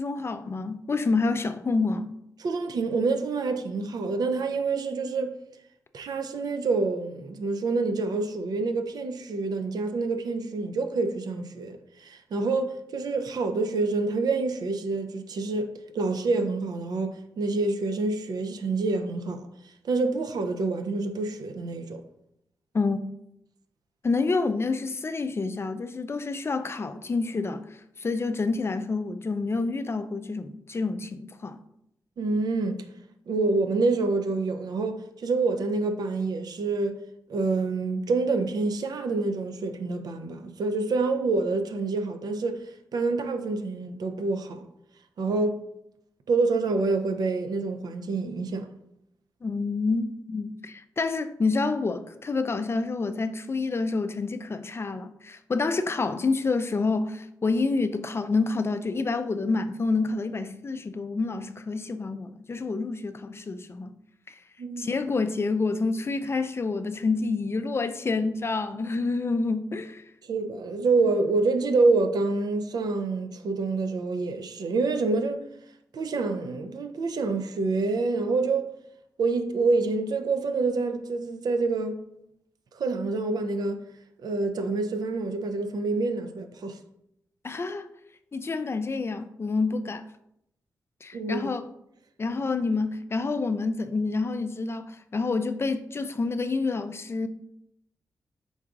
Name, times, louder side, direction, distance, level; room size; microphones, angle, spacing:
voice 1, 0.0-2.1 22.7-23.0 24.0-31.6 49.4-63.9 64.3-64.4 64.8-70.0 87.4-87.9 88.3-90.0 91.0-91.7 92.2-97.3, left 3 dB, 40° left, 0.4 m, -28 dB
voice 2, 2.4-5.3 5.9-19.5 19.8-22.0 32.2-32.9 33.3-37.0 37.3-42.6 42.9-44.6 45.2-45.6 46.3-48.7 64.6-64.9 70.3-75.4 75.9-78.7 79.2-82.0 82.7-83.8 84.2-86.8 91.1-91.5, right 3 dB, 75° right, 0.4 m, -27 dB
3.9 x 2.4 x 4.6 m
cardioid pair, 55°, 7 cm